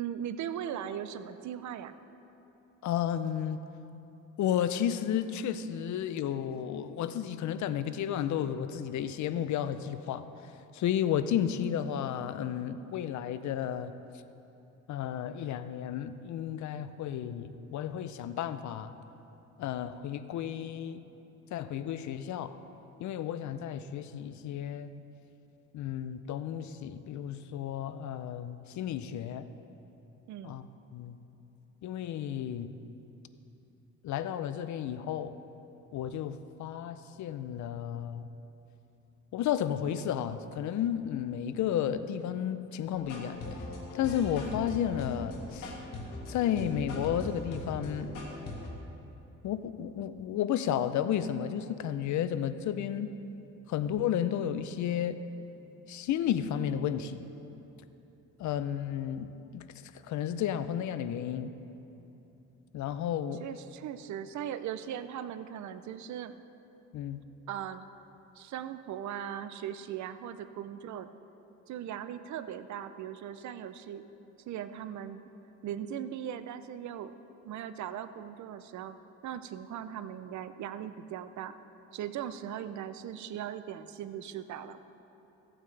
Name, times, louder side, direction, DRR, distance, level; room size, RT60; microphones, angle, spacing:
voice 1, 0.0-1.9 30.3-30.6 63.4-66.3 67.5-67.9 68.4-71.1 71.7-74.1 74.5-75.2 75.6-77.1 77.5-79.0 79.2-81.5 81.9-84.8, right 10 dB, 70° right, 12 dB, 0.6 m, -39 dB
voice 2, 2.8-3.6 4.4-10.2 10.7-13.9 14.9-18.9 19.6-21.0 21.5-22.5 23.0-24.9 25.7-29.5 30.4-30.6 30.9-31.2 31.8-32.7 34.0-35.3 35.9-38.3 39.3-43.4 43.9-45.8 46.3-48.1 49.4-53.1 53.7-55.2 55.9-57.3 58.4-59.6 60.1-61.5 62.7-63.4 66.9-67.2, left 9 dB, 70° left, 12 dB, 0.6 m, -32 dB
sound 1, 42.9-48.7, left 2 dB, 90° left, 1.7 m, -40 dB
16.5 x 8.7 x 3.3 m, 3.0 s
cardioid pair, 90°, 30 cm